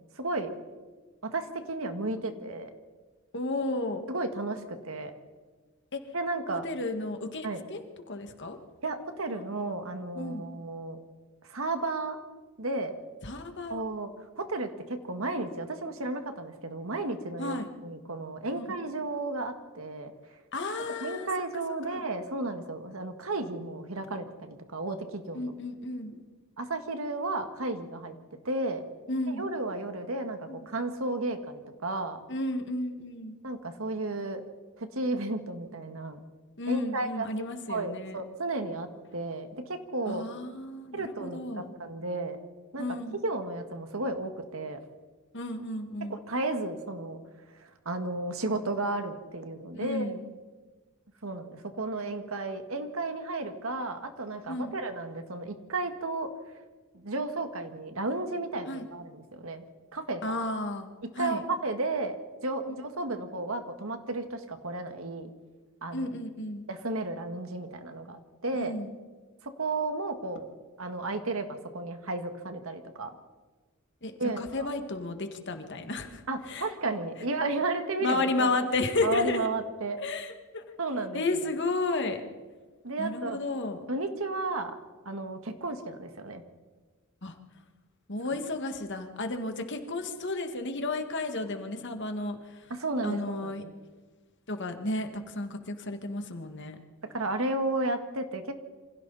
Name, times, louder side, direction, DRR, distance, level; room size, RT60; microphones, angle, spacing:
voice 1, 0.2-0.5 1.2-2.7 4.1-5.1 6.1-6.6 7.4-7.6 8.8-11.0 11.4-12.2 12.6-12.9 13.7-14.1 14.4-20.1 20.8-25.5 26.6-28.2 28.5-28.8 29.3-32.2 33.4-34.4 34.8-36.2 36.7-37.4 37.7-40.2 40.9-42.4 42.7-42.9 43.2-44.8 46.0-47.2 47.6-50.1 51.2-56.3 56.9-59.6 59.9-60.3 61.0-65.3 65.8-66.1 66.7-68.7 69.4-70.5 70.8-73.2 74.2-74.7 76.3-78.5 79.0-80.0 80.8-81.2 82.8-83.4 83.9-84.8 85.1-86.4 88.3-88.4 92.7-93.7 97.1-98.5, right 2 dB, 65° right, 7 dB, 1.8 m, -33 dB
voice 2, 3.3-4.0 5.9-6.0 6.5-7.8 8.1-8.6 9.3-9.5 10.2-10.5 13.2-13.8 17.4-17.7 18.5-18.8 20.5-21.3 21.9-22.0 25.3-26.2 29.1-29.5 30.5-30.6 32.3-33.4 36.6-38.2 40.1-41.7 42.8-43.2 45.3-46.2 49.7-50.3 54.5-54.7 58.7-58.9 60.2-61.4 62.7-62.8 65.9-66.7 68.5-68.9 74.0-74.1 74.4-76.7 78.0-79.5 80.0-80.6 81.1-82.2 83.0-83.8 87.2-87.4 88.1-92.7 93.0-93.6 94.5-96.8, left 2 dB, 55° left, 6 dB, 1.9 m, -33 dB
28.0 x 25.5 x 4.2 m, 1.3 s
head